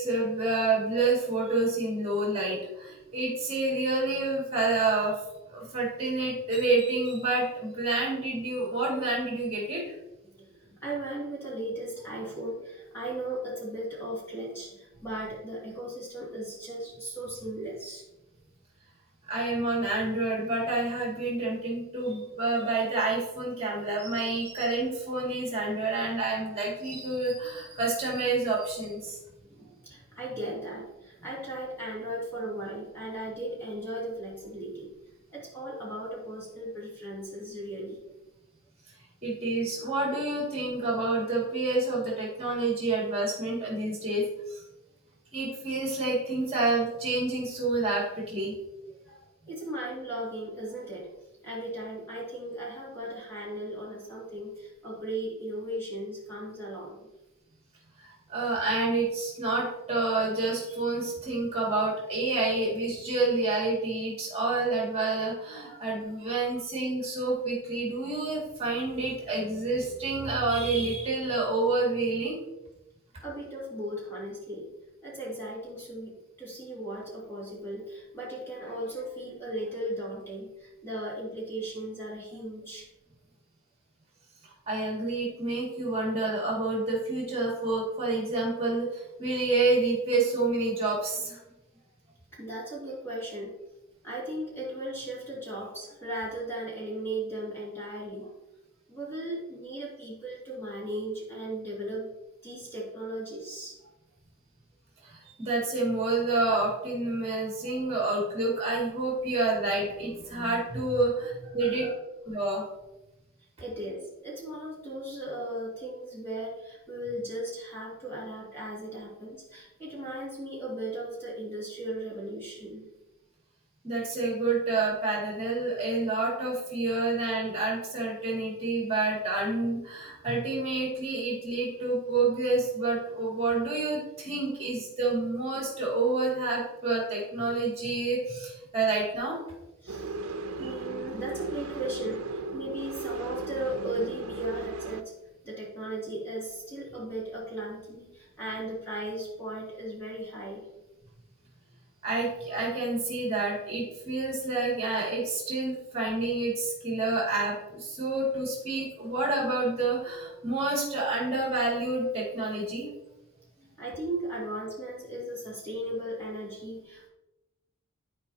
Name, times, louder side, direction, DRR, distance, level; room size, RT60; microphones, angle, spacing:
voice 1, 0.0-5.2 5.5-9.8 19.3-29.2 39.2-44.6 45.3-48.5 58.0-72.4 84.7-91.4 105.0-111.9 112.2-112.6 123.8-139.4 152.0-162.9, right 3 dB, 30° right, -3 dB, 2.2 m, -28 dB
voice 2, 10.3-18.1 29.1-29.2 29.4-34.9 35.3-38.0 48.9-51.1 51.4-57.1 65.6-65.9 73.2-74.7 75.0-82.9 91.8-91.9 92.3-93.5 94.0-98.3 98.9-102.1 102.4-103.9 111.2-111.3 111.5-112.0 112.3-112.7 113.6-122.9 139.8-140.2 140.6-145.1 145.4-150.7 163.6-167.1, right 1 dB, 10° left, -6 dB, 2.3 m, -37 dB
sound 1, 139.9-145.0, right 3 dB, 80° right, 0.6 m, -36 dB
13.0 x 4.8 x 2.8 m, 0.96 s
head